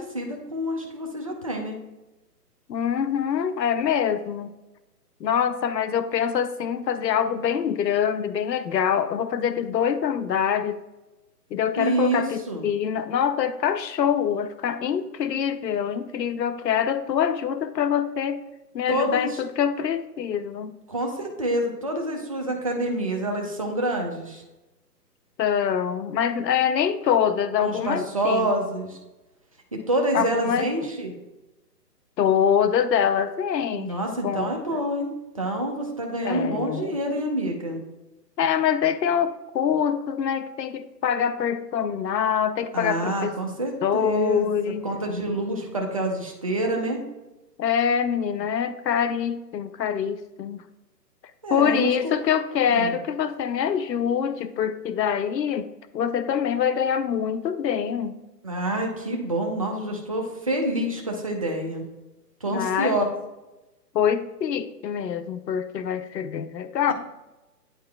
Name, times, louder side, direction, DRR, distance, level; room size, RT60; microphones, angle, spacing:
voice 1, 0.0-1.8 11.8-12.7 18.9-19.4 20.9-24.4 27.6-29.0 29.7-31.1 33.7-37.8 42.7-44.5 44.8-47.0 51.4-52.0 52.7-53.0 58.4-61.8 62.4-63.1 66.9-67.0, right 1 dB, 20° right, 1 dB, 0.5 m, -27 dB
voice 2, 2.7-4.5 5.2-10.8 11.5-18.4 18.7-20.7 25.4-28.5 30.1-30.7 32.2-33.9 34.2-34.8 36.2-37.0 38.4-43.4 43.8-44.8 47.6-50.6 51.5-55.7 55.9-58.2 62.5-62.9 63.9-66.9, left 8 dB, 80° left, 12 dB, 0.7 m, -25 dB
10.5 x 4.1 x 2.3 m, 1.0 s
hypercardioid pair, 150°, 49 cm